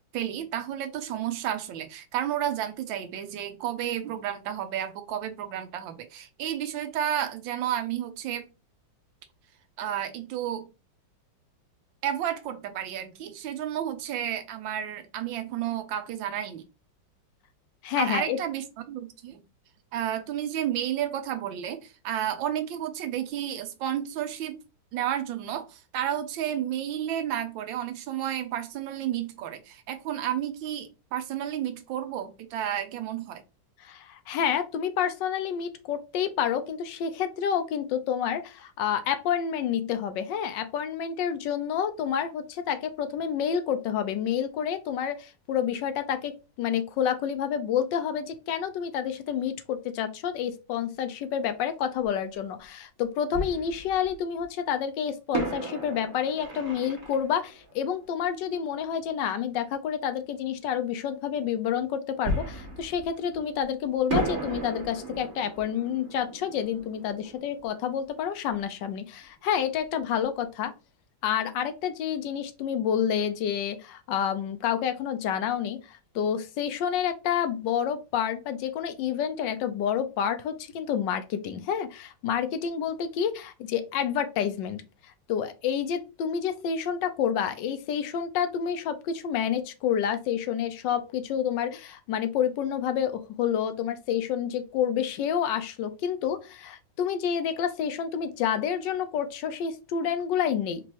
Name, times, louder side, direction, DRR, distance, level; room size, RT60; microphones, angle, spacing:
voice 1, 0.1-8.5 9.8-10.6 12.0-16.6 18.0-19.4 19.9-24.6 24.9-33.4, right 10 dB, 80° right, 8 dB, 1.3 m, -31 dB
voice 2, 17.8-18.4 33.8-46.3 46.6-70.7 71.2-100.8, left 8 dB, 75° left, 10 dB, 1.2 m, -29 dB
Fireworks, 52.0-52.1 53.3-54.4 55.3-58.8 62.2-63.7 64.1-68.6 68.9-69.0 69.5-69.7, right 2 dB, 35° right, 1.0 m, -35 dB
4.5 x 3.0 x 2.9 m, 0.29 s
omnidirectional pair, 2.1 m